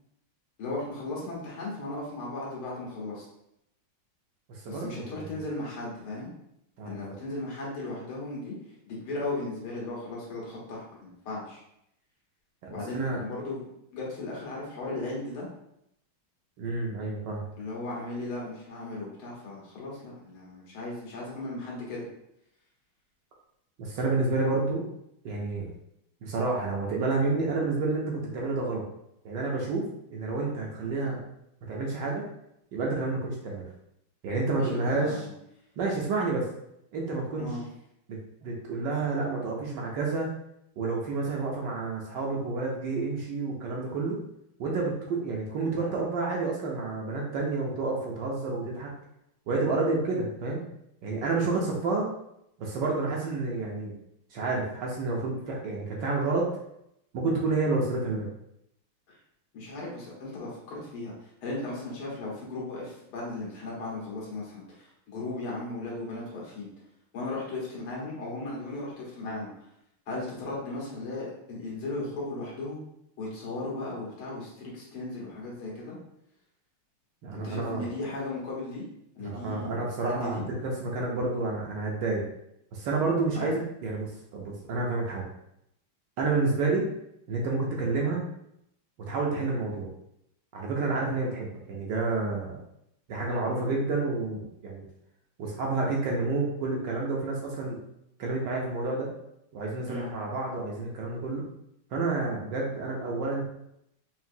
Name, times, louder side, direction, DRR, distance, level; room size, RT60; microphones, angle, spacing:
voice 1, 0.6-3.3 4.7-6.3 6.9-8.5 8.9-11.6 12.7-13.6 13.9-15.5 17.6-22.1 34.5-35.3 37.4-37.6 59.5-66.7 67.1-69.7 70.1-72.8 73.2-76.0 77.4-78.9 79.2-80.4 83.4-83.6 99.9-100.1, left 2 dB, 85° left, -4 dB, 2.2 m, -36 dB
voice 2, 4.5-5.2 6.8-7.0 12.6-13.2 16.6-17.4 23.8-24.8 25.2-25.7 26.2-28.8 29.2-29.8 30.1-31.2 31.6-32.2 32.7-33.7 34.2-35.2 35.8-36.5 36.9-37.5 38.1-40.3 40.8-44.2 44.6-48.9 49.5-50.6 51.0-52.1 52.6-53.9 54.3-56.5 57.1-58.3 77.2-77.9 79.2-82.2 82.7-84.1 84.3-85.3 86.2-86.8 87.3-88.2 89.1-89.9 90.5-92.6 93.1-94.9 95.4-97.8 98.2-99.1 99.5-101.4 101.9-103.4, right 3 dB, 65° right, -2 dB, 1.2 m, -29 dB
5.8 x 2.6 x 2.7 m, 0.78 s
omnidirectional pair, 2.3 m